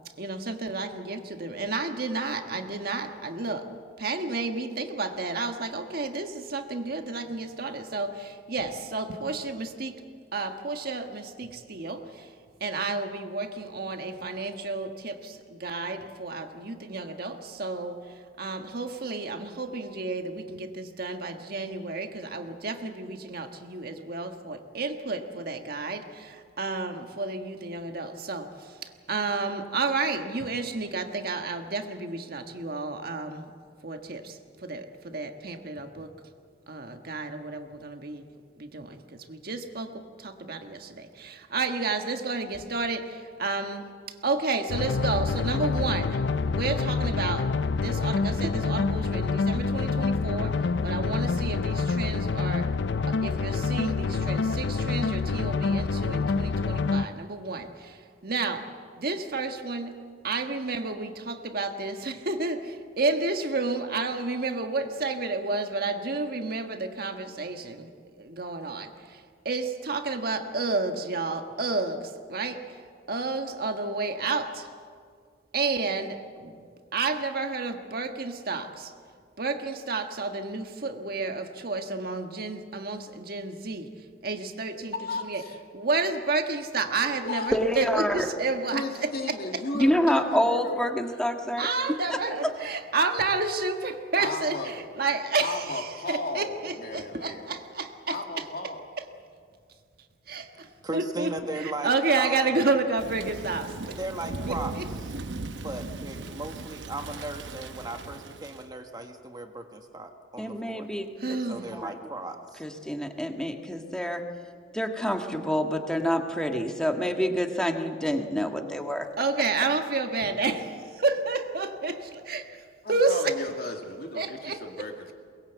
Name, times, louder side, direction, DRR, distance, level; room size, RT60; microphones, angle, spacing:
voice 1, 0.2-3.7 4.0-10.0 10.3-12.3 12.6-18.0 18.4-33.5 33.8-36.1 36.7-38.3 38.6-43.9 44.2-46.2 46.5-50.6 50.8-52.7 53.1-58.7 59.0-60.0 60.2-67.9 68.2-72.6 73.1-74.7 75.5-78.9 79.4-83.9 84.2-85.4 85.7-89.4 91.6-98.5 100.3-101.3 101.6-104.0 104.5-104.9 111.2-111.8 119.2-122.5 122.9-123.3 124.1-124.9, right 3 dB, 55° right, 6 dB, 1.5 m, -31 dB
sound 1, 44.7-57.1, left 4 dB, 70° left, 0.5 m, -27 dB
voice 2, 84.6-85.6 86.7-87.5 88.7-90.7 94.2-94.7 95.4-97.6 98.1-98.9 122.8-125.1, left 2 dB, 55° left, 3 dB, 2.3 m, -35 dB
voice 3, 87.5-88.3 89.7-91.7 92.1-92.2 110.4-111.4 111.7-111.9 112.6-114.2 114.7-119.1, equal, 5° left, 4 dB, 1.6 m, -27 dB
voice 4, 100.8-102.5 104.0-104.7 105.5-110.9 111.5-112.6, right 2 dB, 20° right, 5 dB, 1.5 m, -36 dB
Thunder / Rain, 103.0-108.7, right 2 dB, 80° right, 0.9 m, -38 dB
22.5 x 20.5 x 8.0 m, 2.1 s
head